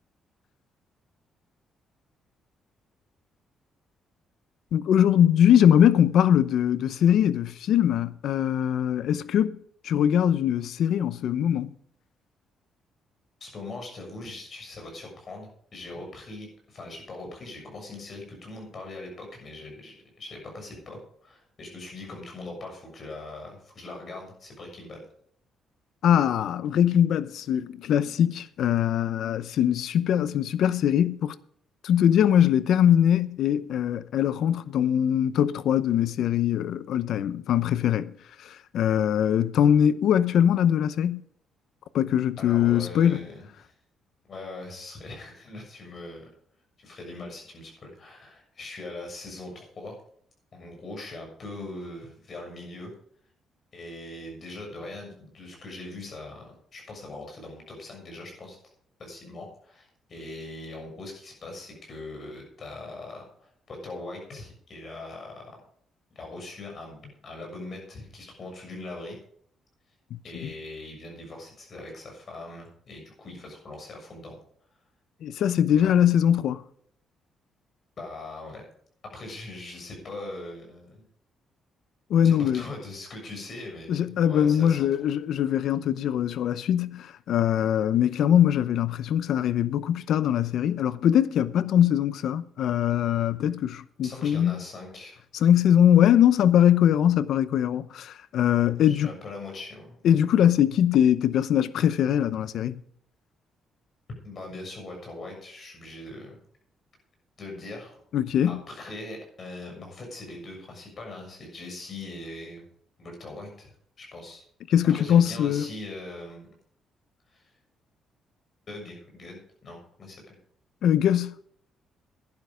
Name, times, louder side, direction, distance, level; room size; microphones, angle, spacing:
voice 1, 4.7-11.7 26.0-31.3 31.8-41.2 41.9-43.3 70.1-70.5 75.2-76.6 82.1-82.6 83.9-94.6 95.4-99.1 100.0-102.8 108.1-108.6 114.7-115.7 120.8-121.3, left 10 dB, 75° left, 0.7 m, -22 dB
voice 2, 13.4-25.0 42.4-43.7 44.3-46.3 46.8-50.0 50.5-52.9 53.7-58.6 59.0-65.5 66.1-69.2 70.2-74.4 75.8-76.0 78.0-78.6 79.0-81.0 82.2-84.9 94.0-95.2 98.9-100.0 104.1-106.4 107.4-108.0 108.4-112.6 113.0-113.7 114.0-114.4 114.9-116.5 117.3-117.5 118.7-120.3, left 2 dB, 45° left, 6.7 m, -41 dB
12.0 x 10.5 x 5.1 m
cardioid pair, 90°, 0 cm